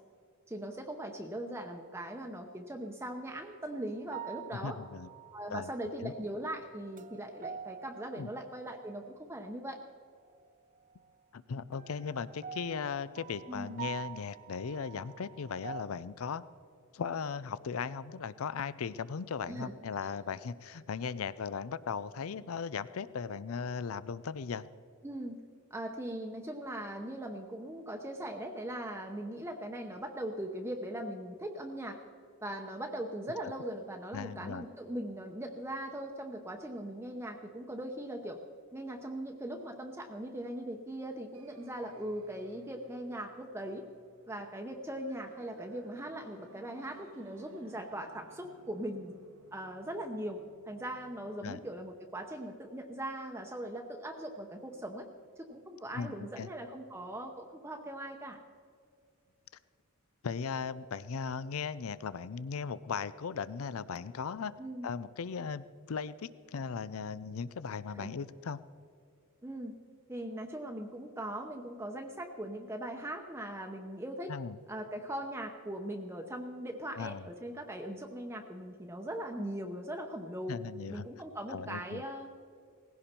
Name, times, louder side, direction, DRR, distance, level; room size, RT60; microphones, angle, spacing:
voice 1, 0.5-4.8 5.3-9.8 13.5-13.8 19.5-19.7 25.0-25.4 25.7-32.0 32.4-38.4 38.7-43.8 44.3-49.1 49.5-55.1 55.4-58.4 64.6-64.9 68.0-68.1 69.4-69.8 70.1-74.3 74.7-80.6 80.9-82.3, right 1 dB, 10° right, 3 dB, 0.8 m, -40 dB
sound 1, 3.3-3.7 4.1-5.9 6.4-9.3 11.7-15.8, right 8 dB, 35° right, 0.4 m, -47 dB
voice 2, 4.6-5.1 5.5-5.7 6.0-6.1 8.2-8.3 11.3-16.4 16.9-24.7 34.1-34.7 51.4-51.6 56.0-56.5 60.2-64.5 64.8-68.6 74.3-74.6 77.0-77.3 80.5-81.1 81.5-82.0, left 6 dB, 75° left, 16 dB, 0.5 m, -37 dB
sound 2, 41.3-51.8, right 2 dB, 75° right, 1.2 m, -60 dB
19.0 x 16.0 x 4.4 m, 2.3 s
head